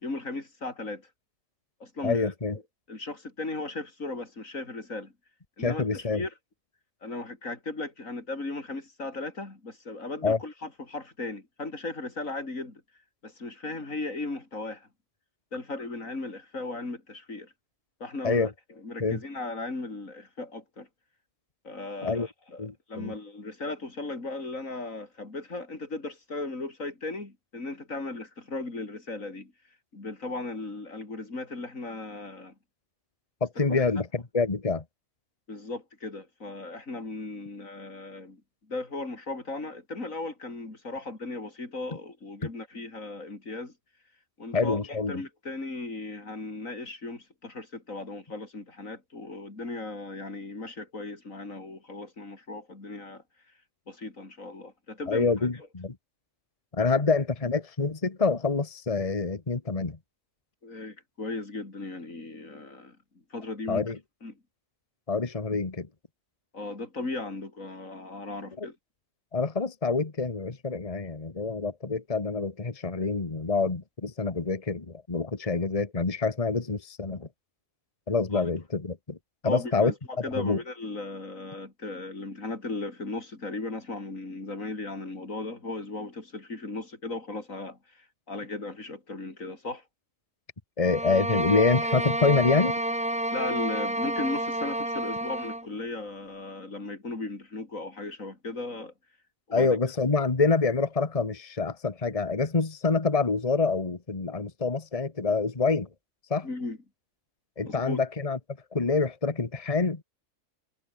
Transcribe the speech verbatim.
يوم الخميس الساعة تلاتة اصلا. ايوه فاهم. الشخص التاني هو شايف الصورة بس مش شايف الرسالة. شايف انما الرسالة. التشفير انا هكتب لك هنتقابل يوم الخميس الساعة تلاتة بس ابدل اه كل حرف بحرف تاني، فانت شايف الرسالة عادي جدا بس مش فاهم هي ايه محتواها. ده الفرق بين علم الاخفاء وعلم التشفير، فاحنا ايوه فهمت. مركزين على علم الاخفاء اكتر. ايوه فهمت. لما الرسالة توصل لك بقى اللي انا خبيتها، انت تقدر تستخدم الويب سايت تاني ان انت تعمل استخراج للرسالة دي بال- طبعا الالجوريزمات اللي احنا حاطين بيها استخدمناها. المكان بيها بتاعك. بالظبط كده. فاحنا من آه، ده هو المشروع بتاعنا. الترم الاول كان بصراحة الدنيا بسيطة وجبنا فيها امتياز، وان شاء حلو ما الله شاء الترم الله. التاني هنناقش يوم ستاشر ستة بعد ما نخلص امتحانات، والدنيا يعني ماشية كويس معانا وخلصنا المشروع، فالدنيا بسيطة ان شاء الله. انت هتبدأ ايوه امتحانات بإذن امتى؟ الله. انا هبدأ امتحانات اتنين ستة واخلص آه، اتنين تمانية. آه، كويس جدا يعني. آه، الفترة دي ممكن حوالي تكون- حوالي شهرين كده. اه ده الطبيعي عندكم، آه، انا اعرف كده. انا خلاص اتعودت يعني مبقاش فارق معايا يعني، اللي هو ده الطبيعي بتاعي ان انا بمتحن شهرين بقعد طول السنه بذاكر، ما باخدش اجازات، ما عنديش حاجه اسمها اجازه نص السنه. خلاص بقى اه بقيت هو خلاص بيبقى اتعودت اسبوع على كده ما الحضور. بين ال- الت- الامتحانات اللي في النص تقريبا. اسمع من زمايلي عن الموضوع ده، هو اسبوع بتفصل فيه في النص كده وخلاص. على على كده مفيش اكتر من كده، صح؟ آه، آه، اللي هي امتحانات الفاينل يعني. لا ال- ممكن نص السنة تفصل أسبوع من الكلية لما يكونوا بيمتحنوكوا أو حاجة شبه كده، وبعد ايوه كده. بس هم عندنا بيعملوا حركه مش احسن حاجه، اجازه نص السنه تبع الوزاره او في ال- على مستوى مصر يعني بتبقى اسبوعين، صح؟ مم. انت مظبوط. عندك هنا عندك في الكليه بيحط لك امتحان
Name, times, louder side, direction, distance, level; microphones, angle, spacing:
voice 1, 0.0-1.1 1.8-2.6 2.9-5.1 5.6-6.3 7.0-12.8 13.2-14.9 15.5-17.5 18.0-18.5 18.8-20.9 21.6-29.5 29.9-32.5 33.6-33.9 35.5-38.4 38.7-43.7 44.4-53.2 53.9-55.3 60.6-63.0 63.3-63.8 64.2-64.3 66.5-68.8 78.3-78.4 79.4-79.9 80.2-89.8 93.3-98.9 99.5-99.8 106.4-106.8 107.7-108.0, left 2 dB, 90° left, 4.8 m, -37 dB
voice 2, 2.0-2.6 5.6-6.2 10.2-10.4 18.2-18.5 19.0-19.2 22.0-22.3 22.6-23.1 33.4-34.8 44.5-45.2 55.1-55.9 56.7-60.0 63.7-64.0 65.1-65.9 68.6-68.7 69.3-77.3 78.1-79.2 79.4-79.9 80.3-80.6 90.8-92.7 99.5-105.9 106.3-106.5 107.6-108.4 108.7-110.0, left 4 dB, 25° left, 1.6 m, -26 dB
sound 1, 90.8-95.7, right 1 dB, 10° right, 0.6 m, -29 dB
omnidirectional pair, 1.3 m